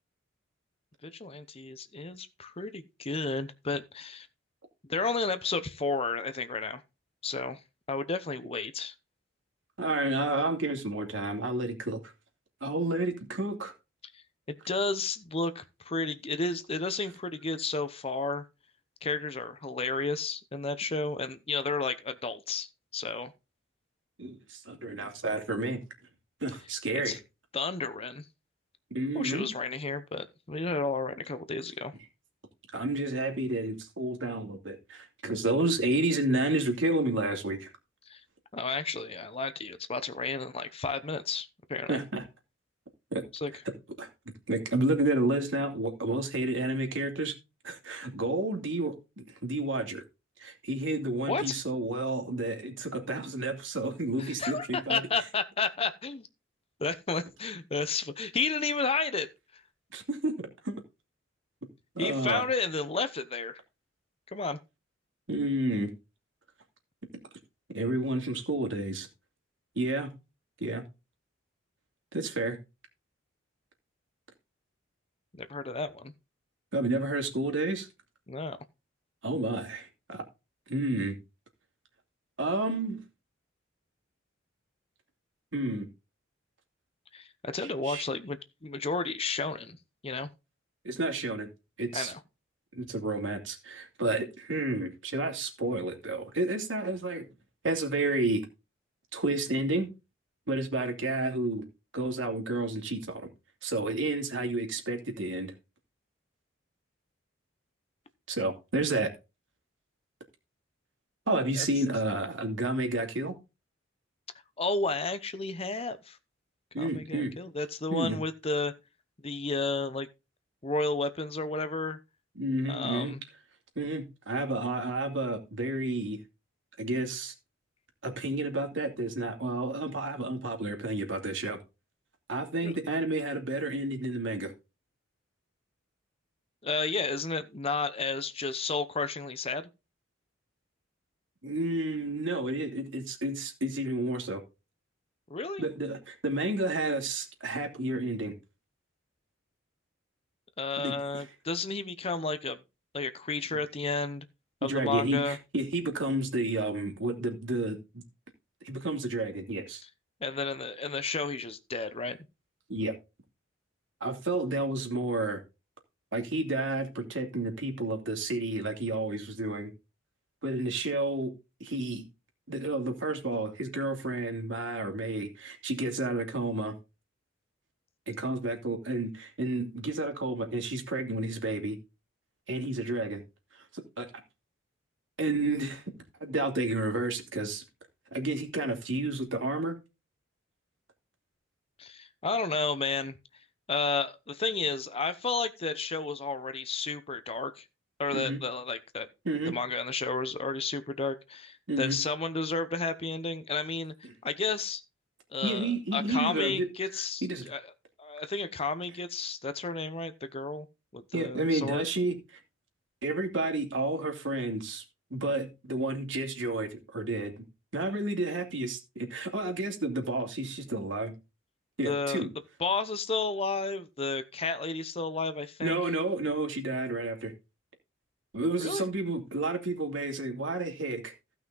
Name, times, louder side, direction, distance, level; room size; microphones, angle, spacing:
voice 1, 1.0-4.3 4.9-6.8 7.2-7.6 7.9-8.9 14.1-14.2 14.5-18.4 19.0-23.3 26.9-27.2 27.5-28.2 29.1-31.9 38.1-38.2 38.5-42.0 43.3-43.5 51.3-51.6 54.2-56.3 56.8-59.3 62.0-63.6 64.3-64.6 75.3-76.1 78.3-78.6 87.1-89.8 90.0-90.3 91.9-92.2 111.5-111.7 114.6-116.2 116.8-118.7 119.2-120.1 120.6-122.0 122.7-123.2 132.6-132.7 136.6-139.7 145.3-145.6 150.6-152.6 152.9-154.2 154.6-155.4 160.2-162.2 191.8-193.2 193.7-197.6 198.0-199.1 199.4-203.9 204.2-204.8 205.3-207.6 208.0-210.7 210.9-211.8 221.8-222.3 222.6-225.8 228.6-228.8, left 4 dB, 30° left, 0.8 m, -32 dB
voice 2, 9.8-12.0 12.6-13.7 24.2-25.8 26.4-27.2 28.9-29.5 32.7-37.7 41.9-42.2 43.1-43.2 44.0-44.1 44.5-47.3 47.6-49.0 49.3-50.0 50.4-55.1 59.9-60.8 61.9-62.4 65.3-65.9 67.7-69.1 69.8-70.1 70.6-70.8 72.1-72.6 76.7-77.9 79.2-80.2 80.7-81.2 82.4-83.0 85.5-85.9 87.5-88.1 90.8-91.5 91.8-92.1 92.7-97.3 97.6-98.4 99.1-99.9 100.5-101.6 101.9-103.3 103.6-105.5 108.3-109.1 111.3-113.3 116.7-117.3 117.9-118.2 122.3-123.1 123.8-126.2 126.8-127.3 128.0-131.6 132.3-134.5 141.4-144.4 145.6-148.3 150.8-151.3 154.6-158.0 158.6-159.8 162.7-162.9 164.0-165.4 166.1-169.7 170.4-171.3 171.6-172.0 172.5-176.7 178.1-181.8 182.5-183.2 183.5-184.1 185.2-185.8 186.2-187.6 188.1-189.8 198.1-198.4 199.2-199.5 201.7-202.0 205.4-206.7 207.2-207.5 211.1-212.4 213.0-214.8 215.1-217.3 217.7-221.1 221.8-222.3 225.6-227.3 228.3-231.1, right 2 dB, 75° right, 2.7 m, -31 dB
15.5 x 5.9 x 3.9 m
head